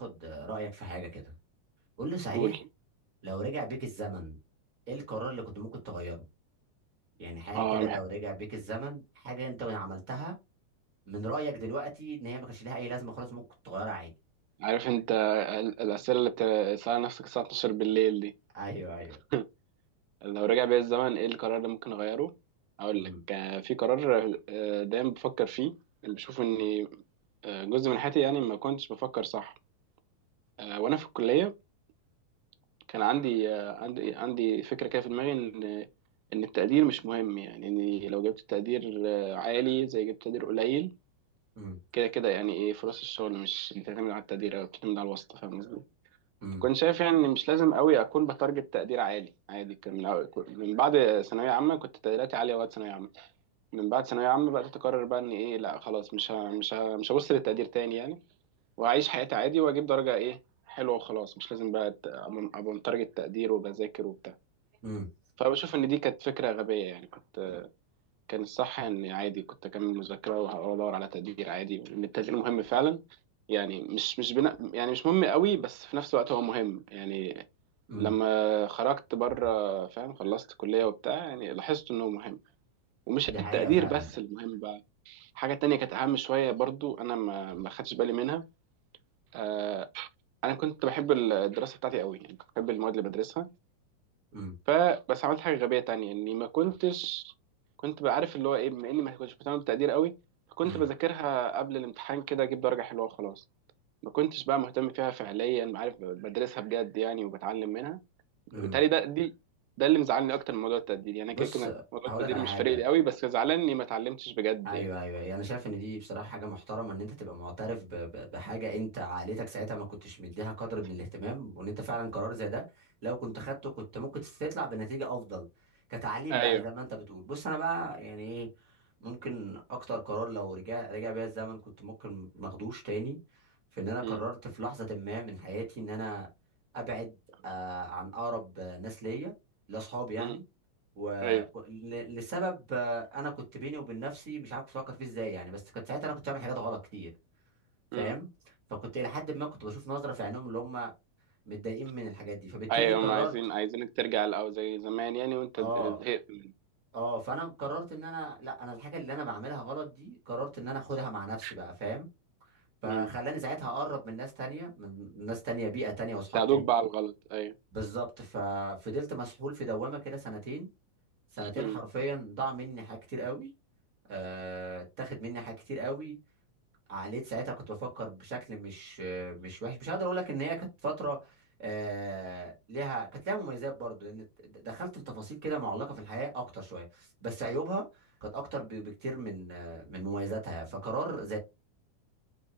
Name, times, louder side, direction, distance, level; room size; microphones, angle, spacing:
voice 1, 0.0-1.3 2.0-2.6 3.2-4.4 4.9-6.2 7.2-10.3 11.1-14.1 18.5-19.2 23.0-23.2 41.6-41.8 46.4-46.6 64.8-65.1 77.9-78.1 83.3-84.1 94.3-94.5 100.6-100.8 108.5-108.8 111.3-112.8 114.6-125.4 125.9-128.5 129.0-133.2 133.7-136.3 136.7-137.1 137.4-139.3 139.7-140.4 141.0-147.1 148.0-148.3 148.8-150.9 151.5-153.3 155.6-156.0 156.9-162.1 162.8-166.7 167.7-170.7 171.3-173.5 174.1-176.2 176.9-181.3 181.6-187.8 188.2-191.4, right 3 dB, 60° right, 0.8 m, -36 dB
voice 2, 7.5-8.0 14.6-18.3 19.3-19.4 20.2-22.3 22.8-25.7 26.0-27.0 27.4-29.5 30.6-31.5 32.9-35.9 36.3-40.9 41.9-45.8 46.6-53.3 53.7-58.2 58.8-60.4 60.7-64.4 65.4-67.1 67.4-67.7 68.3-73.0 73.5-77.4 78.0-82.4 83.1-88.4 89.3-90.1 90.4-93.5 94.7-97.3 97.8-100.1 100.6-103.4 104.0-108.0 108.6-109.3 109.8-111.7 112.2-114.9 126.3-126.7 134.0-134.2 140.2-140.4 141.2-141.5 147.9-148.1 152.7-156.5 161.4-161.5 162.8-163.1 166.3-167.5 171.4-171.8, right 13 dB, 85° right, 2.0 m, -30 dB
4.3 x 3.4 x 2.8 m
omnidirectional pair, 3.6 m